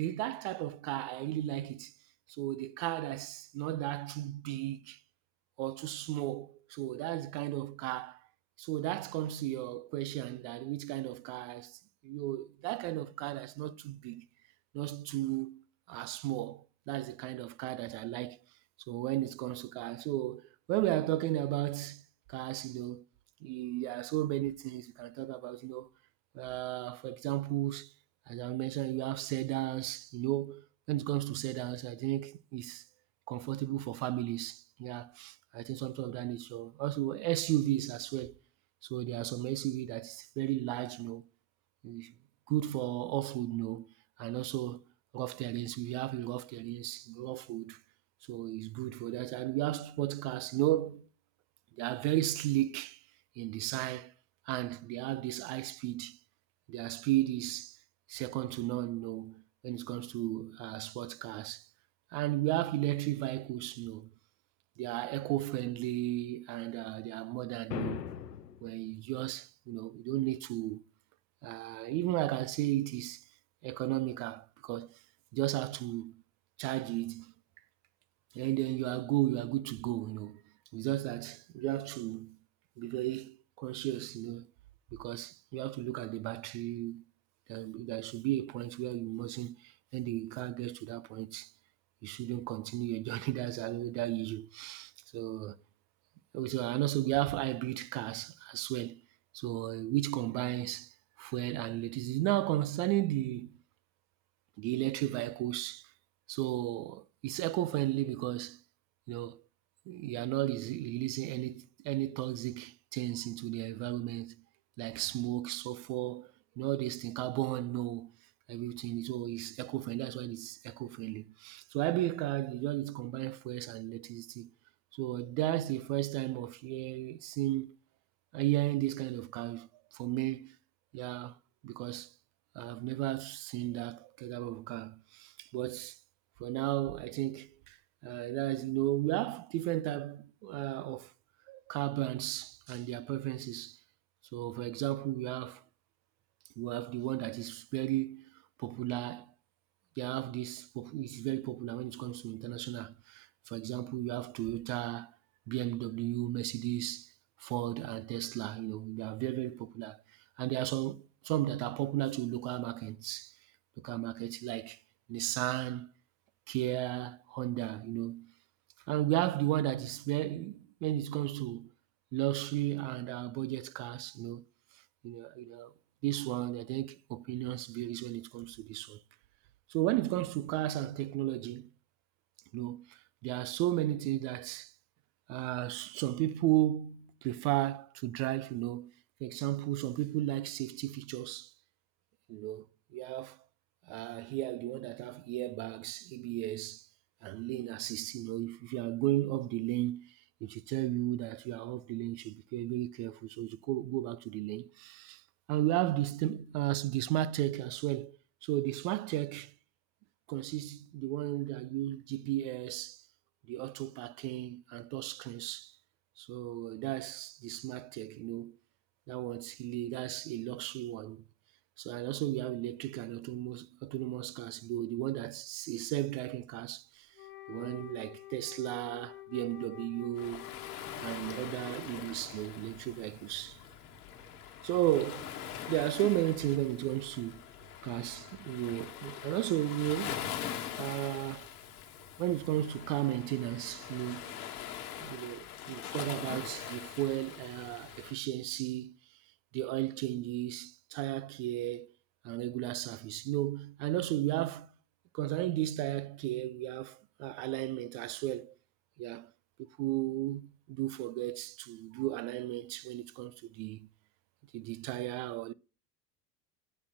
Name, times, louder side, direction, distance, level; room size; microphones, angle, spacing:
voice 1, 0.0-1.9 2.4-5.0 5.6-8.2 8.6-14.2 14.7-18.4 18.9-22.0 22.3-23.0 23.4-25.9 26.3-27.9 28.3-32.8 33.3-38.3 38.8-41.3 41.8-42.1 42.5-43.9 44.2-44.8 45.1-47.8 48.3-51.1 51.8-53.0 53.4-54.1 54.5-56.2 56.7-57.8 58.1-61.7 62.1-64.1 64.8-68.1 68.6-70.8 71.4-73.2 73.6-75.0 75.3-76.2 76.6-77.3 78.3-80.4 80.7-82.4 82.8-84.5 84.9-87.0 87.5-91.5 92.0-95.6 96.3-99.0 99.3-103.6 104.6-105.9 106.3-108.6 109.1-109.4 109.9-114.4 114.8-116.3 116.6-118.1 118.5-124.5 124.9-127.8 128.3-130.6 130.9-131.4 131.6-132.1 132.5-136.0 136.4-137.8 138.0-141.1 141.5-143.8 144.3-145.6 146.6-148.3 148.6-149.3 150.0-155.1 155.5-157.1 157.4-160.0 160.4-163.4 163.8-164.8 165.1-165.9 166.5-168.3 168.9-171.7 172.1-174.4 175.0-175.7 176.0-179.0 179.7-181.7 182.5-184.7 185.3-188.9 189.2-191.5 192.3-192.7 192.9-193.4 193.9-196.9 197.2-200.1 200.4-205.2 205.5-209.5 210.3-213.0 213.5-215.7 216.2-218.6 219.1-221.2 221.8-227.1 227.5-230.5 231.0-233.6 234.6-235.3 235.7-237.4 237.8-240.3 240.8-241.5 242.2-244.4 245.0-249.0 249.5-251.9 252.2-254.8 255.1-258.5 259.0-259.3 259.6-263.9 264.5-265.5, right 16 dB, 35° right, 0.4 m, -34 dB
sound 1, 67.7-68.7, left 9 dB, 85° left, 0.8 m, -38 dB
Wind instrument woodwind instrument, 227.1-232.3, left 16 dB, 25° left, 1.3 m, -49 dB
Waves surf, 230.2-248.1, left 9 dB, 65° left, 1.6 m, -43 dB
8.2 x 4.3 x 6.2 m
figure-of-eight pair, 80°, 48 cm